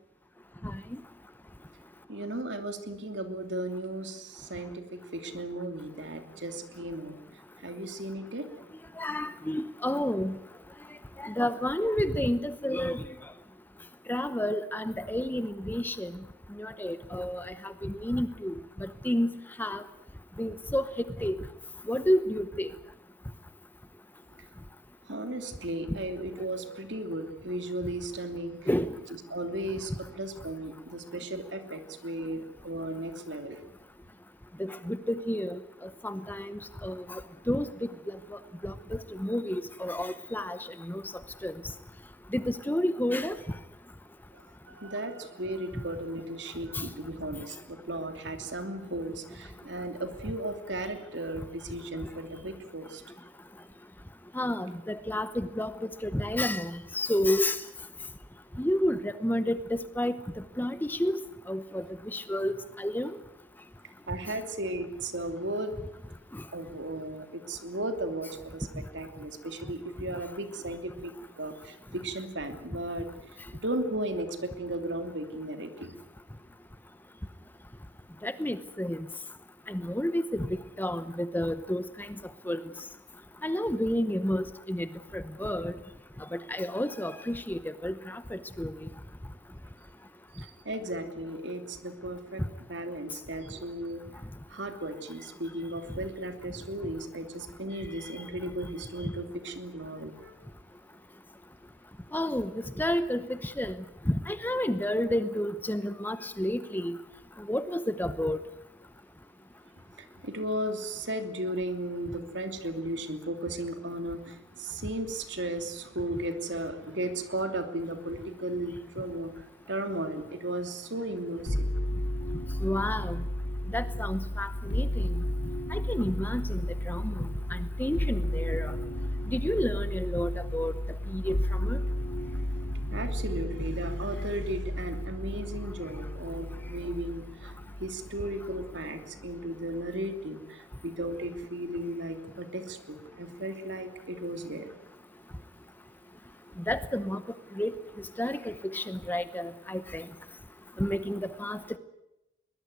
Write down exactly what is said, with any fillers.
Hi. You know, I was thinking about the new scientific fictional movie that just came out. Have you seen it yet? Oh, the one with the interstellar travel and the alien invasion. Not it. Uh, I have been meaning to, but things have been so hectic. What do you think? Honestly, I, it was pretty good, visually stunning, which is always a plus point. The special effects were, were next level. That's good to hear. Uh, sometimes uh, those big block- blockbuster movies are all flash and no substance. Did the story hold up? That's where it got a little shaky, to be honest. The plot had some holes, and a few of character decision felt a bit forced. Ah, the classic blockbuster dilemma. So, you would recommend it despite the plot issues or for the visuals alone? I had say it's uh, worth uh, uh, it's worth a watch for the spectacle, especially if you are a big scientific uh, fiction fan. But don't go in expecting a groundbreaking narrative. That makes sense. I'm always a big down with uh, those kinds of films. I love being immersed in a different world, uh, but I also appreciate a well crafted story. Exactly, it's the perfect balance that's so hard to achieve. Speaking of well-crafted stories, I just finished this incredible historical fiction novel. Oh, historical fiction. I haven't delved into genre much lately. What was it about? It was set during the French Revolution, focusing on a seamstress who gets uh, gets caught up in the political turmo- turmoil. It was so immersive. Wow, that sounds fascinating. I can imagine the drama and tension there. Did you learn a lot about the period from it? Absolutely, the author did an amazing job of weaving historical facts into the narrative without it feeling like a textbook. I felt like it was there. That's the mark of great historical fiction writer, I think. Making the past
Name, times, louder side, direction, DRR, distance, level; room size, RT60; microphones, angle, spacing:
voice 1, 2.1-7.2 7.6-8.5 25.1-28.7 29.3-33.6 44.3-53.0 64.1-65.7 66.5-73.1 73.6-76.0 90.3-94.0 94.5-100.3 110.0-121.7 132.9-137.5 137.8-144.7, right 1 dB, 70° right, 7 dB, 2.9 m, -35 dB
voice 2, 9.0-10.4 11.2-13.1 14.1-16.1 16.6-18.5 18.8-19.3 19.6-19.8 20.4-20.9 21.2-21.4 21.9-22.7 28.7-28.9 34.6-35.6 36.0-37.2 37.5-37.9 38.3-41.0 41.4-41.5 42.3-43.4 46.7-46.8 54.3-55.7 56.0-57.6 58.6-60.2 60.6-61.2 61.5-61.8 62.1-62.5 62.8-63.1 78.2-79.0 79.7-80.5 80.8-82.1 82.5-82.6 83.4-84.9 85.1-85.7 86.3-88.7 102.1-102.5 102.8-103.8 104.1-107.0 107.5-108.4 122.6-123.2 123.7-125.1 125.7-126.6 126.9-127.2 127.5-128.8 129.3-130.7 131.1-131.8 146.7-147.2 147.6-147.7 148.2-150.0 150.8-151.8, left 1 dB, 10° left, 12 dB, 0.9 m, -30 dB
sound 1, 121.5-138.9 139.2-140.0, left 1 dB, 65° left, 2.4 m, -33 dB
22.5 x 19.5 x 9.4 m, 0.92 s
head